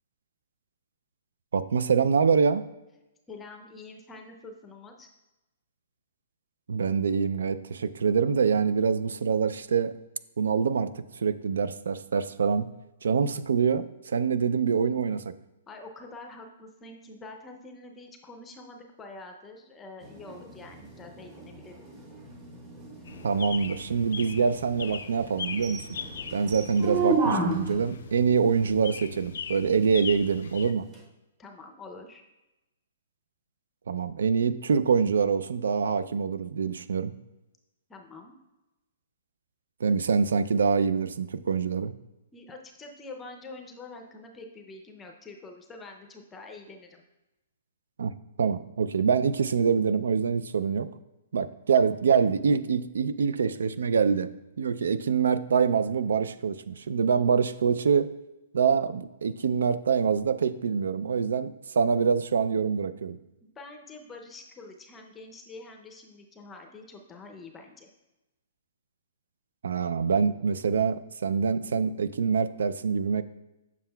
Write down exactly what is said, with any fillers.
Fatma selam, ne haber ya? Selam, iyiyim. Sen nasılsın Umut? Ben de iyiyim gayet teşekkür ederim de yani biraz bu sıralar işte bunaldım artık sürekli ders ders ders falan. Canım sıkılıyor. Sen ne dedim bir oyun mu oynasak? Ay o kadar haklısın ki zaten seninle de hiç konuşamadık bayağıdır. Ee, iyi olur yani biraz eğlenebiliriz. Tamamdır. Şimdi biz gel senle bak ne yapalım biliyor musun? Ben zaten biraz bakmıştım önceden. En iyi oyuncuları seçelim. Böyle eleye eleye gidelim olur mu? Tamam, olur. Tamam. En iyi Türk oyuncular olsun. Daha hakim oluruz diye düşünüyorum. Tamam. Değil mi? Sen sanki daha iyi bilirsin Türk oyuncuları. Y- Açıkçası yabancı oyuncular hakkında pek bir bilgim yok. Türk olursa ben de çok daha eğlenirim. Heh, tamam. Okey. Ben ikisini de bilirim. O yüzden hiç sorun yok. Bak gel, geldi. İlk, ilk, ilk, ilk eşleşme geldi. Diyor ki Ekin Mert Daymaz mı Barış Kılıç mı? Şimdi ben Barış Kılıç'ı da Ekin Mert Daymaz'ı da pek bilmiyorum. O yüzden sana biraz şu an yorum bırakıyorum. Bence Barış Kılıç hem gençliği hem de şimdiki hali çok daha iyi bence. Ha, ben mesela senden sen Ekin Mert dersin gibime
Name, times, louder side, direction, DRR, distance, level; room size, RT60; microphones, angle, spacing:
voice 1, 1.5-2.6 6.7-9.9 10.4-12.7 13.0-15.3 23.2-25.8 26.3-30.9 33.9-37.1 39.8-41.9 48.0-48.1 48.4-50.9 51.3-54.3 54.6-58.1 58.5-63.2 69.6-73.2, right 6 dB, 85° right, 14 dB, 0.4 m, -25 dB
voice 2, 3.3-5.1 15.7-21.8 31.4-32.2 37.9-38.3 42.3-47.0 63.4-67.9, left 3 dB, 15° left, 4 dB, 0.5 m, -46 dB
sound 1, 20.0-27.9 30.9-31.0, right 3 dB, 25° right, 1.1 m, -33 dB
sound 2, 23.0-30.7, left 6 dB, 75° left, 0.4 m, -40 dB
7.4 x 5.8 x 2.3 m, 0.99 s
hypercardioid pair, 155°, 0 cm